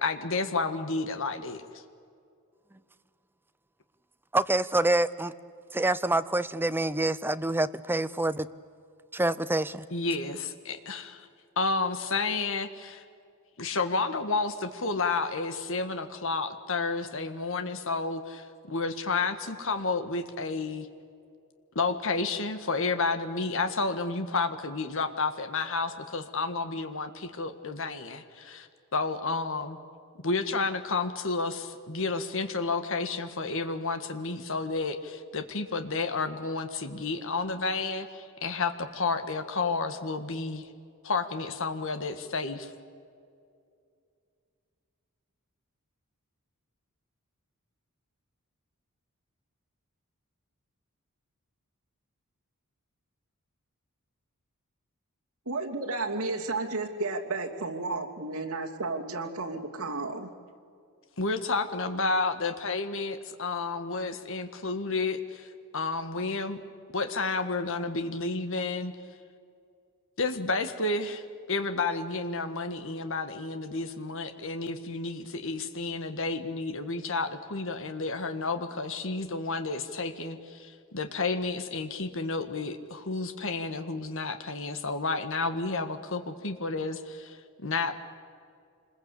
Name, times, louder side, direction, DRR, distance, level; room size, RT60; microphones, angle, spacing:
voice 1, 0.0-1.8 9.9-11.3 11.5-13.0 13.6-20.9 21.7-29.8 30.2-40.7 41.0-42.7 61.2-66.6 66.9-68.9 70.2-71.2 71.5-88.0, left 3 dB, 60° left, 8 dB, 1.7 m, -31 dB
voice 2, 4.3-5.3 5.7-8.5 9.1-9.9, right 2 dB, 10° right, 14 dB, 0.6 m, -26 dB
voice 3, 55.5-60.3, right 3 dB, 80° right, 0 dB, 2.8 m, -32 dB
27.0 x 21.0 x 8.4 m, 2.4 s
head